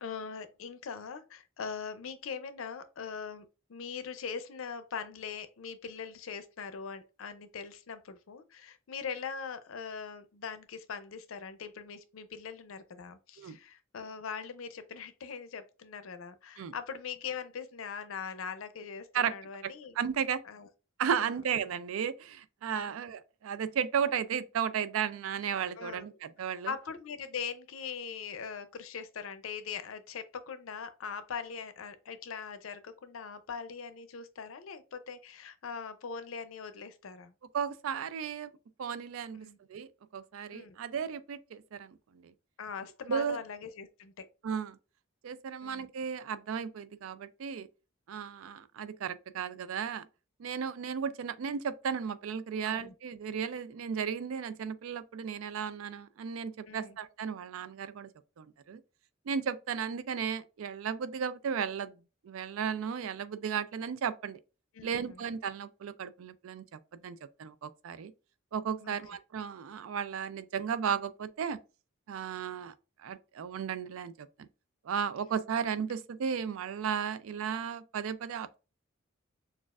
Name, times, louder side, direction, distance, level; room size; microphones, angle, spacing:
voice 1, 0.0-20.0 20.5-20.7 21.2-21.4 22.7-22.9 25.8-26.0 26.7-37.3 39.3-39.6 40.5-40.8 42.6-44.3 45.6-45.9 52.6-52.9 56.7-57.0 64.7-65.2 68.8-68.9, left 6 dB, 80° left, 0.5 m, -41 dB
voice 2, 19.6-20.4 21.0-26.7 37.5-38.5 38.8-42.3 43.1-43.4 44.4-44.8 45.2-47.7 48.1-50.1 50.4-58.1 58.4-58.8 59.3-64.4 64.8-68.1 68.5-71.6 72.1-72.7 73.0-74.5 74.8-78.6, right 7 dB, 85° right, 0.4 m, -35 dB
6.2 x 2.4 x 2.3 m
head